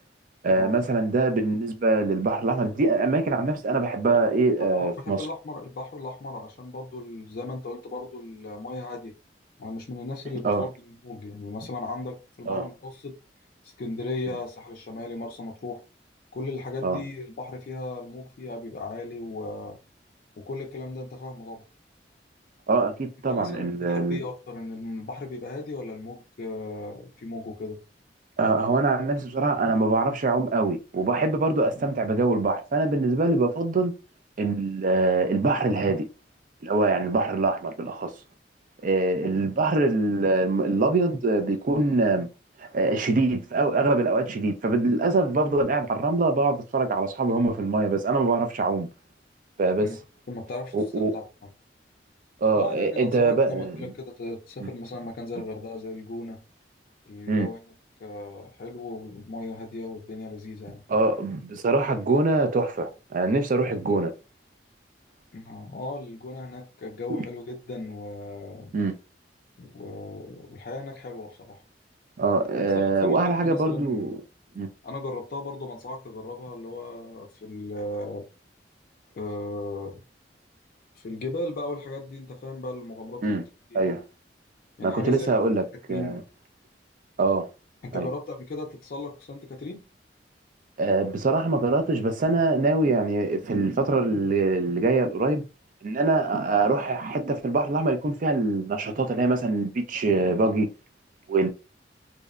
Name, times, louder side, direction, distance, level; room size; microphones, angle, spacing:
voice 1, 0.4-5.2 10.4-10.7 12.5-12.6 16.8-17.0 22.7-24.2 28.4-33.9 34.4-36.1 36.6-38.1 38.8-42.3 42.6-48.9 49.6-49.9 50.7-51.1 52.4-53.9 54.6-54.7 57.3-57.5 60.9-64.1 68.7-68.9 72.2-74.2 74.6-74.7 83.2-83.4 83.7-84.0 84.8-86.2 87.2-87.5 87.9-88.1 90.8-95.4 95.8-100.7 101.3-101.5, right 3 dB, 50° right, 0.4 m, -24 dB
voice 2, 4.7-9.1 9.6-13.1 13.6-15.8 16.3-19.8 20.4-21.6 23.3-27.8 39.2-39.4 49.8-50.0 50.3-51.5 52.5-56.4 57.1-57.6 58.0-60.8 65.3-68.7 69.6-71.6 72.6-74.1 74.8-78.2 79.1-80.0 81.0-83.4 83.7-83.8 84.8-85.3 85.9-86.2 87.8-89.8, left 2 dB, 55° left, 0.4 m, -36 dB
2.7 x 2.1 x 2.4 m
head